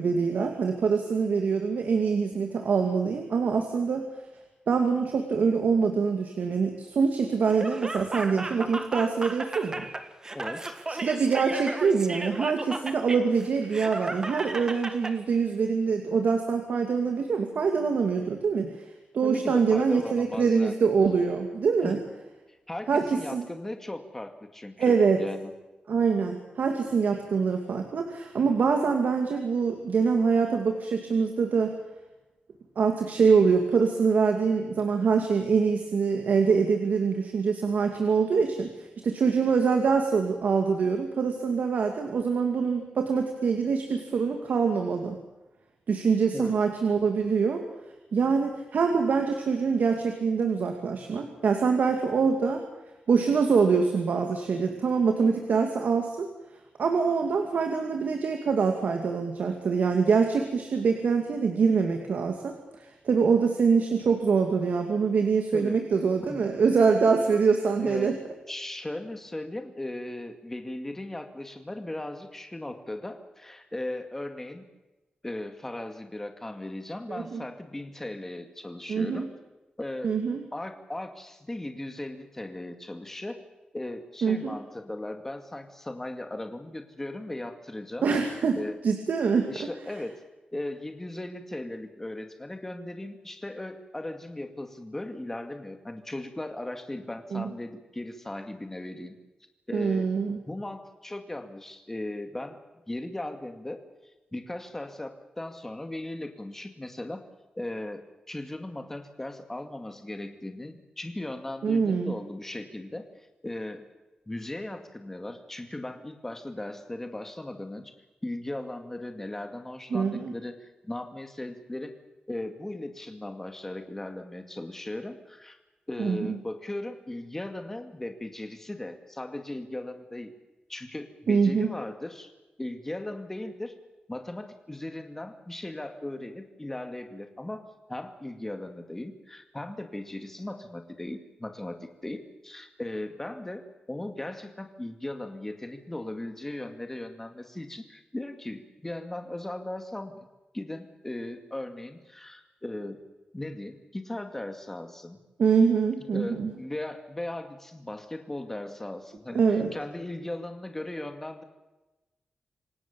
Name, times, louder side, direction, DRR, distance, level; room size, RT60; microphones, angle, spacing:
voice 1, 0.0-4.0 4.7-9.9 10.9-18.7 19.1-22.0 22.9-23.5 24.8-25.2 25.9-31.7 32.8-45.2 45.9-47.6 48.1-52.6 53.1-56.3 56.8-68.2 77.1-77.4 78.9-79.3 80.0-80.4 84.2-84.6 88.0-88.6 88.8-89.5 97.3-97.5 99.7-100.4 111.6-112.1 119.9-120.3 126.0-126.3 131.3-131.7 155.4-156.5 159.3-159.7, right 5 dB, 75° right, 4 dB, 2.5 m, -24 dB
Laughter, 7.4-15.1, right 2 dB, 20° right, 1.7 m, -35 dB
voice 2, 10.3-10.7 19.2-20.8 21.8-22.0 22.7-25.5 46.3-46.5 65.5-65.8 66.2-66.4 67.8-68.2 68.5-74.6 75.2-79.3 79.8-80.1 80.5-83.4 83.7-88.1 88.5-88.8 89.5-90.2 90.5-99.2 99.7-100.1 100.5-103.8 104.3-107.2 107.6-113.1 113.4-113.9 114.3-117.9 118.2-122.0 122.3-125.6 125.9-130.3 130.7-132.3 132.6-133.7 134.1-143.6 143.9-150.3 150.5-153.0 153.3-155.2 156.1-161.4, left 1 dB, 15° left, 6 dB, 2.2 m, -37 dB
27.5 x 17.5 x 7.2 m, 1.1 s
wide cardioid pair, 180°, 3 cm